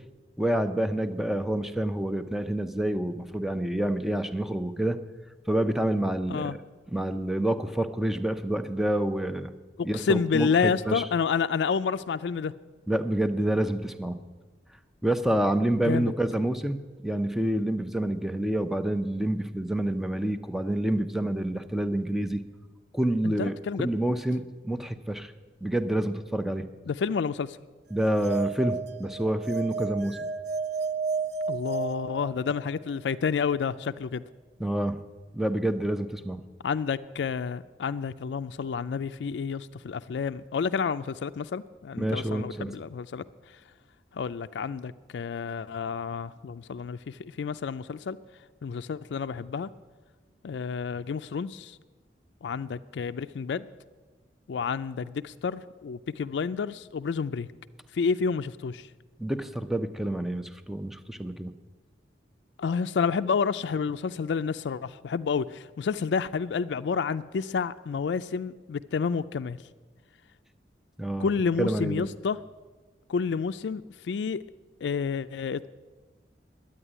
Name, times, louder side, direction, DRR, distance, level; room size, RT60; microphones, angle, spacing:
voice 1, 0.4-5.0 5.5-6.6 6.9-9.5 9.8-11.0 12.9-14.2 15.0-16.8 17.0-22.4 22.9-25.3 25.6-26.7 27.9-30.2 34.6-35.0 35.3-36.4 42.0-42.7 59.2-61.5 71.0-71.3 71.6-72.1, right 1 dB, ahead, 9 dB, 0.6 m, -28 dB
voice 2, 9.8-12.5 15.8-16.1 23.2-23.9 26.9-27.6 31.5-34.2 36.6-43.2 44.1-48.2 48.6-49.7 50.4-51.8 52.4-53.7 54.5-57.5 57.9-58.9 62.6-69.6 71.2-72.4 73.1-74.4 74.8-75.7, left 5 dB, 80° left, 10 dB, 0.4 m, -29 dB
sound 1, 28.0-32.8, right 4 dB, 65° right, 0.5 m, -33 dB
11.0 x 8.8 x 10.0 m, 1.3 s
head